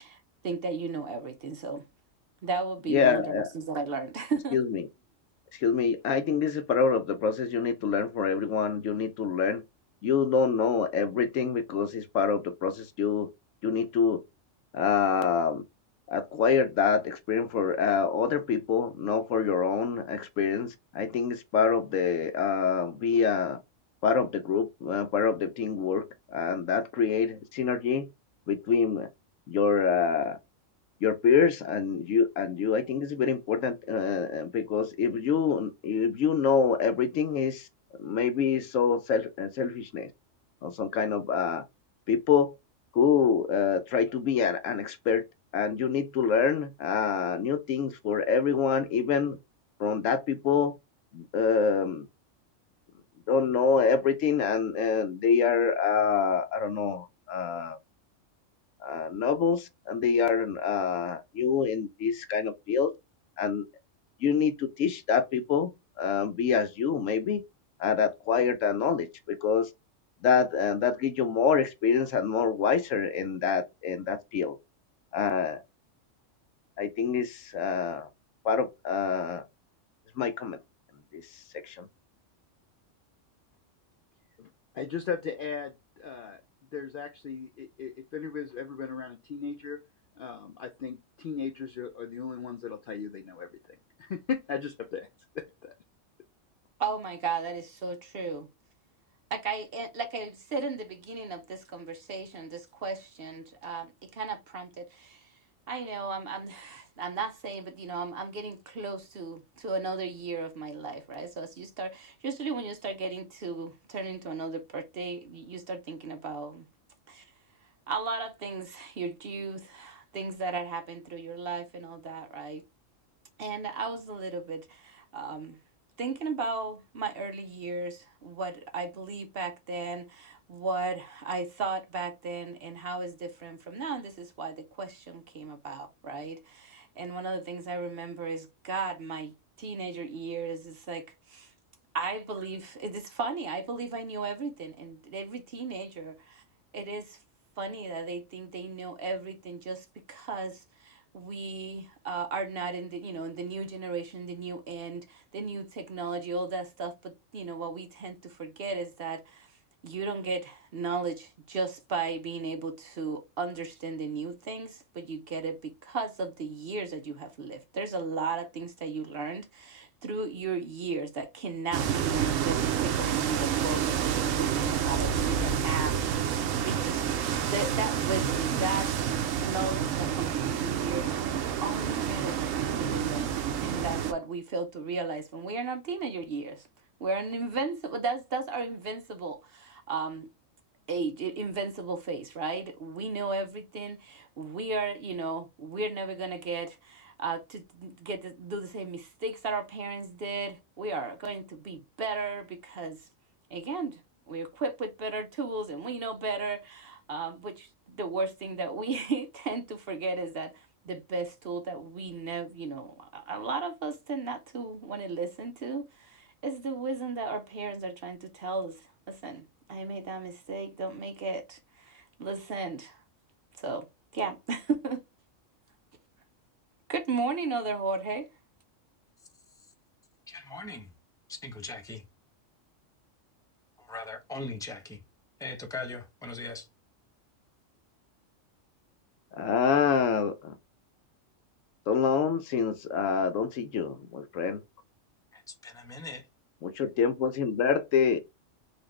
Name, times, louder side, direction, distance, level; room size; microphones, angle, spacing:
voice 1, 0.0-1.8 2.4-4.6 96.8-98.5 99.3-105.3 105.7-116.7 117.1-117.2 117.9-122.6 123.4-125.6 126.0-141.5 141.9-146.4 146.7-147.2 147.6-159.5 159.8-186.6 187.0-190.3 190.9-203.0 203.5-204.0 204.3-223.0 223.6-223.9 224.1-225.0 226.9-228.3, right 4 dB, 55° right, 0.8 m, -35 dB
voice 2, 2.9-3.5 4.5-4.9 5.5-9.6 10.0-13.3 13.6-14.2 14.7-15.6 16.1-23.6 24.0-28.1 28.5-29.1 29.5-30.4 31.0-37.7 38.0-40.1 40.6-41.7 42.1-42.5 42.9-45.2 45.5-49.4 49.8-50.8 51.1-52.1 53.3-57.8 58.8-62.9 63.4-63.7 64.2-65.7 66.0-67.4 67.8-69.7 70.2-74.6 75.1-75.6 76.8-78.1 78.4-79.4 80.2-80.6 81.1-81.9 239.3-240.6 241.9-244.6 246.6-248.2, left 6 dB, 80° left, 1.0 m, -26 dB
voice 3, 84.7-86.4 86.7-89.8 90.2-93.5 94.0-95.1 95.3-95.7, left 6 dB, 65° left, 0.5 m, -36 dB
sound 1, 171.7-184.1, right 8 dB, 80° right, 1.0 m, -29 dB
voice 4, 230.3-230.9 231.3-232.0 233.8-235.0 235.4-236.7 245.3-246.3, left 3 dB, 5° left, 0.5 m, -40 dB
4.1 x 2.5 x 3.1 m
omnidirectional pair, 1.3 m